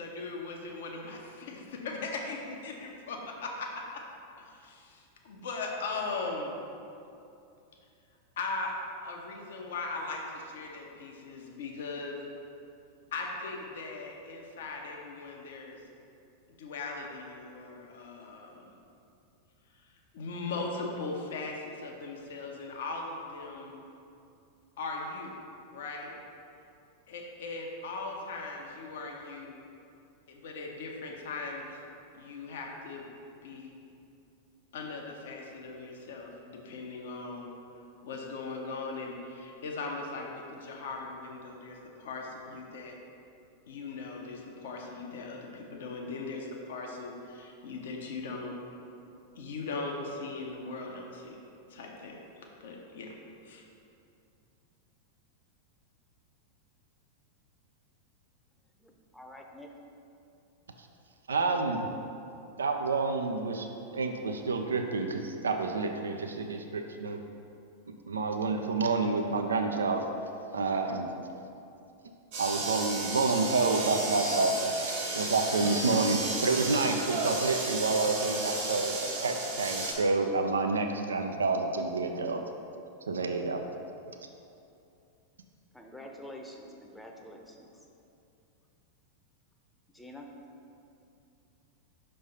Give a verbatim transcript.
I knew it wasn't one of my sisters. But um, I a reason why I like to share that piece is because I think that inside everyone there's duality or uh, multiple facets of themselves, and all of them are you, right? At, at all times you are you, but at different times you have to be another facet of yourself depending on what's going on. And it's almost like with the Johari window, there's the parts of you that you know, there's the parts of you that other people don't, and then there's the parts of you that you don't you don't see and the world don't see, type thing. But yeah. All right, Nick. Um, that one was ink was still dripping because that was literally just a description of my wonderful morning with my grandchild. Um, I was on run on go that that was happening this morning, but it was nice because I was listening while I was uh, the text came through, and my next grandchild will be a girl. So there you go. Congratulations, congratulations. Gina?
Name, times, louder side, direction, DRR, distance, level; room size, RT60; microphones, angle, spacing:
voice 1, 0.0-3.7 3.9-4.0 4.4-6.6 8.4-8.7 9.0-12.2 13.1-15.8 16.6-18.7 20.1-23.8 24.8-25.4 25.7-26.1 27.1-29.6 30.3-31.8 32.1-33.1 33.4-33.7 34.7-37.5 38.0-43.0 43.7-48.5 49.4-51.4 51.7-52.2 52.6-53.1 53.4-53.6, left 3 dB, 70° left, 0 dB, 0.8 m, -39 dB
voice 2, 58.8-59.7 85.7-87.7 89.9-90.3, left 1 dB, 5° left, 1 dB, 0.7 m, -47 dB
voice 3, 61.3-61.9 62.6-67.2 68.1-71.1 72.4-82.4 83.1-83.6, right 3 dB, 85° right, 5 dB, 0.4 m, -29 dB
sound 1, 72.3-79.9, right 2 dB, 60° right, 1.5 m, -33 dB
5.4 x 3.3 x 5.4 m, 2.7 s
hypercardioid pair, 95°, 0 cm